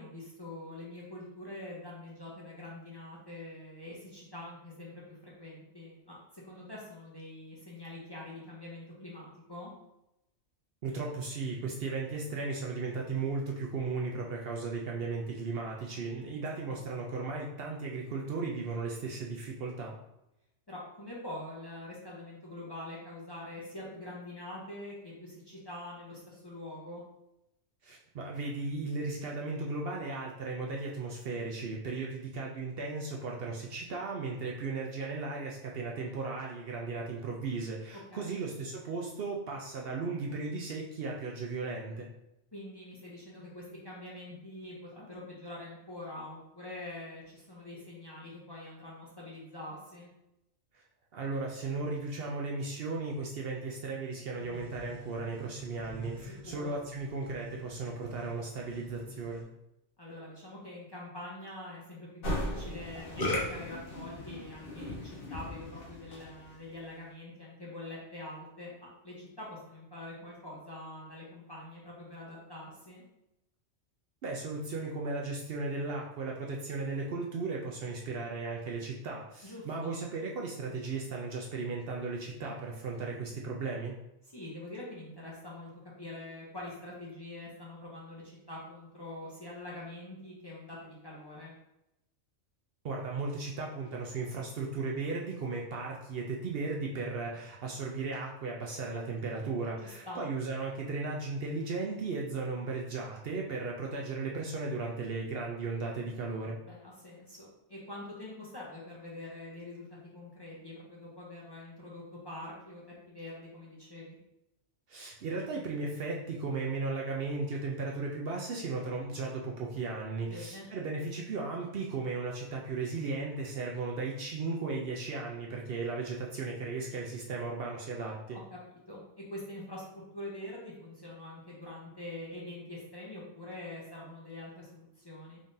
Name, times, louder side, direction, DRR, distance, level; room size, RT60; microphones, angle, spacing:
voice 1, 0.0-9.7 16.3-16.4 20.7-27.0 38.1-38.4 42.5-50.1 56.2-56.7 60.0-73.0 79.4-79.9 84.2-85.7 86.0-91.5 99.8-100.2 106.6-114.2 120.2-120.7 128.3-135.4, left 1 dB, 25° left, -5 dB, 0.7 m, -45 dB
voice 2, 10.8-19.9 27.8-42.1 51.1-59.5 74.2-84.0 92.8-106.6 114.9-128.4, right 3 dB, 60° right, -1 dB, 0.7 m, -36 dB
sound 1, 54.3-59.4, left 2 dB, 80° left, 1.5 m, -48 dB
Musical instrument, 62.2-66.5, left 1 dB, 50° left, 1.1 m, -36 dB
3.7 x 3.6 x 2.6 m, 0.87 s
omnidirectional pair, 1.2 m